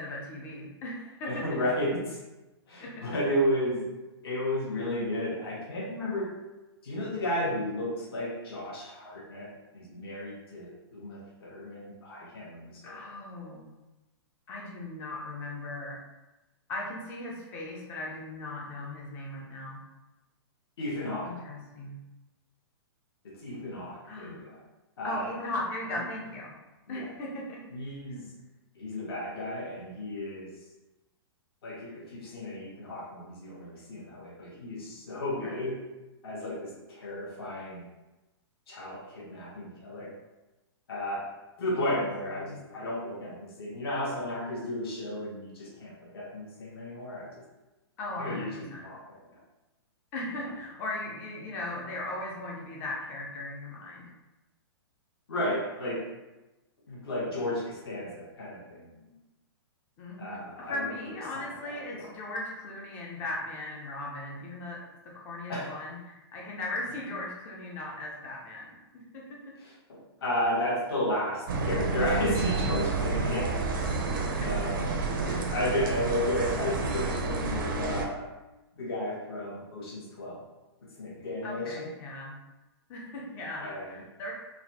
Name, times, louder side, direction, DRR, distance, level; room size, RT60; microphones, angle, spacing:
voice 1, 0.0-1.6 2.8-3.0 12.8-13.7 14.5-16.0 16.7-19.8 21.3-22.0 24.1-24.4 25.0-26.5 26.9-27.6 28.1-28.2 35.4-35.6 41.6-42.6 48.0-48.9 50.1-54.1 60.0-69.5 73.3-73.5 73.9-74.5 75.2-75.5 81.4-82.4 82.9-84.3, left 2 dB, 15° left, -2 dB, 0.4 m, -38 dB
voice 2, 1.2-2.2 2.7-3.8 4.2-6.3 6.8-13.0 20.8-21.3 23.2-24.6 25.0-25.3 25.9-26.0 26.9-27.1 27.7-28.3 28.7-30.5 31.6-35.8 36.2-37.8 38.7-40.1 40.9-41.3 41.6-47.3 48.2-49.4 55.3-56.0 56.9-59.1 60.2-60.9 61.3-62.1 65.5-65.7 69.6-73.6 73.9-74.1 74.4-74.9 75.3-78.3 78.7-80.4 80.8-81.9 83.6-84.0, left 1 dB, 65° left, -5 dB, 1.4 m, -33 dB
sound 1, 71.5-78.1, right 3 dB, 50° right, 0.5 m, -30 dB
3.9 x 2.3 x 2.8 m, 1.0 s
hypercardioid pair, 175°, 14 cm